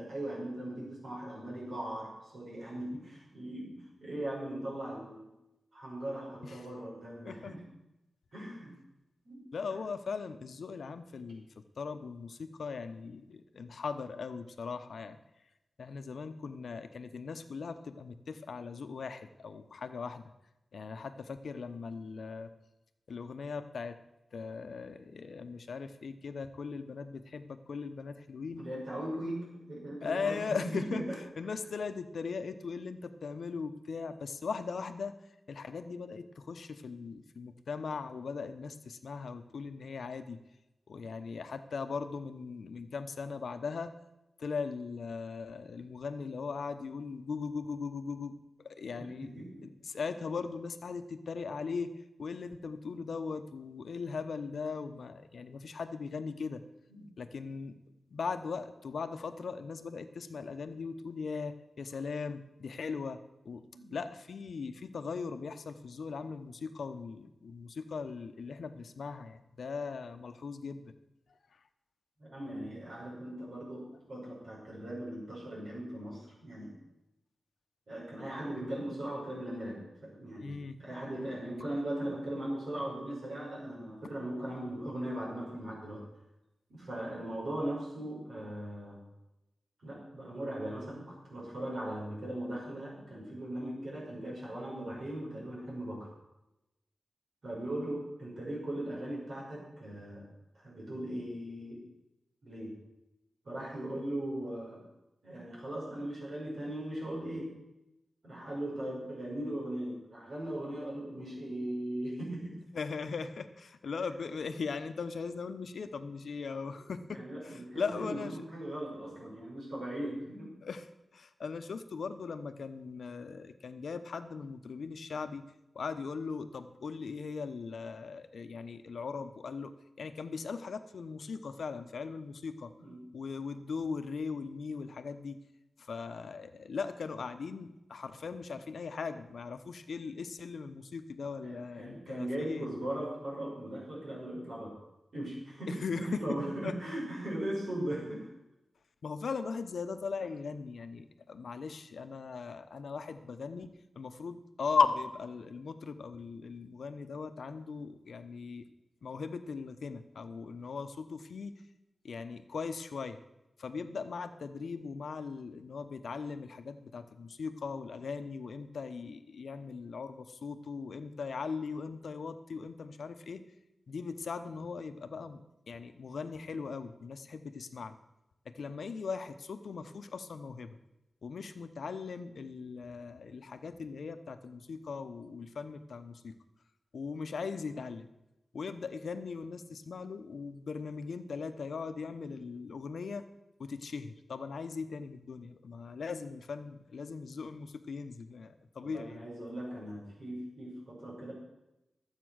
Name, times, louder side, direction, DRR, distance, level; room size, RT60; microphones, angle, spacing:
voice 1, 0.0-5.3 5.7-7.6 8.3-8.7 9.2-9.4 28.6-31.0 48.9-49.1 49.4-49.7 56.9-57.0 63.7-64.0 72.2-76.7 77.9-86.0 86.7-89.0 89.8-96.1 97.4-100.3 100.5-101.8 102.4-102.8 103.4-104.9 105.2-107.5 108.2-112.6 117.1-120.5 132.8-133.0 141.4-144.8 145.1-148.3 163.8-163.9 198.8-201.3, right 1 dB, 65° right, -4 dB, 5.8 m, -39 dB
voice 2, 7.2-7.6 9.5-11.5 11.8-15.2 15.8-20.2 20.7-22.5 23.1-24.0 24.3-28.6 30.0-31.0 31.4-35.1 35.5-40.4 40.9-43.9 44.4-48.3 48.6-49.3 49.6-51.9 52.2-56.6 57.2-57.8 58.1-63.2 63.4-63.6 63.9-70.9 71.3-71.4 80.4-80.8 112.7-118.4 120.6-125.4 125.7-129.7 130.0-132.7 133.1-135.4 135.8-142.7 145.7-146.2 146.6-146.7 149.0-153.7 154.0-158.6 159.0-161.5 162.0-163.2 163.6-173.4 173.9-175.4 175.7-178.0 178.4-180.8 181.2-186.4 186.9-188.1 188.5-193.2 193.6-199.3, left 5 dB, 85° left, 9 dB, 0.8 m, -39 dB
12.5 x 8.2 x 6.3 m, 0.93 s
wide cardioid pair, 120°, 0 cm